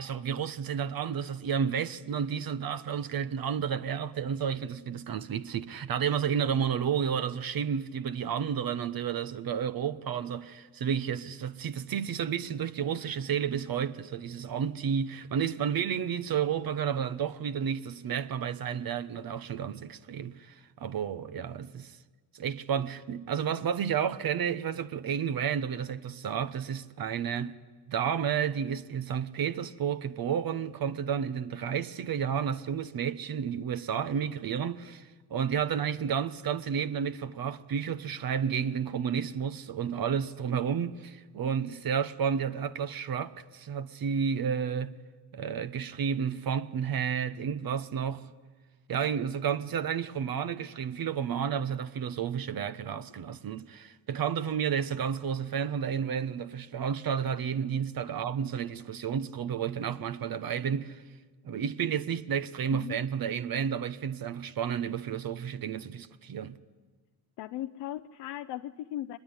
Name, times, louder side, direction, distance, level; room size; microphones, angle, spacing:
voice 1, 0.0-22.0 22.3-27.6 27.9-44.9 45.3-48.3 48.9-61.0 61.4-66.6, right 7 dB, 60° right, 1.2 m, -31 dB
voice 2, 67.4-69.2, left 13 dB, 85° left, 0.7 m, -38 dB
23.5 x 21.0 x 9.8 m
supercardioid pair, 60°, 39 cm